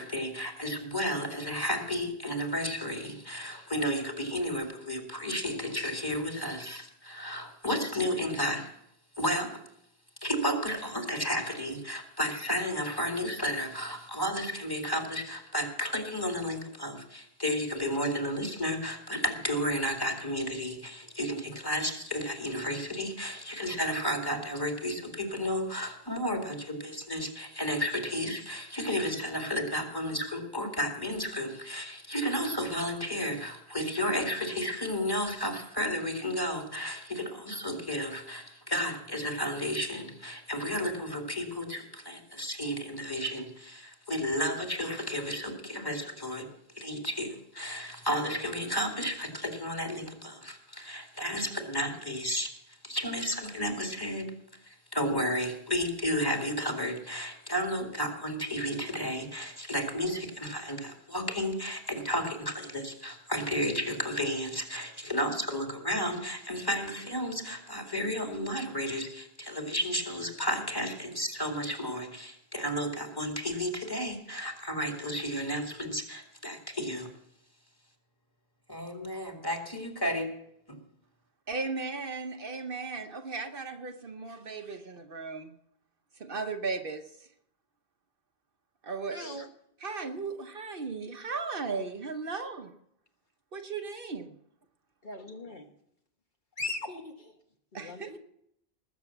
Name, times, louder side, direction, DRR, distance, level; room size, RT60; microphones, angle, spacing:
voice 1, 0.0-8.7 9.2-9.6 10.2-46.5 46.7-77.1 78.7-80.3 80.7-80.8, equal, 20° left, 3 dB, 2.3 m, -32 dB
voice 2, 81.5-85.5 86.2-87.0 88.8-89.4 89.8-92.7 93.5-94.3 97.7-98.1, right 4 dB, 55° right, 6 dB, 1.1 m, -36 dB
voice 3, 89.1-89.5 95.0-95.6 96.6-97.3 97.7-98.2, left 2 dB, 50° left, 4 dB, 1.3 m, -39 dB
20.0 x 7.0 x 7.2 m, 0.74 s
omnidirectional pair, 1.1 m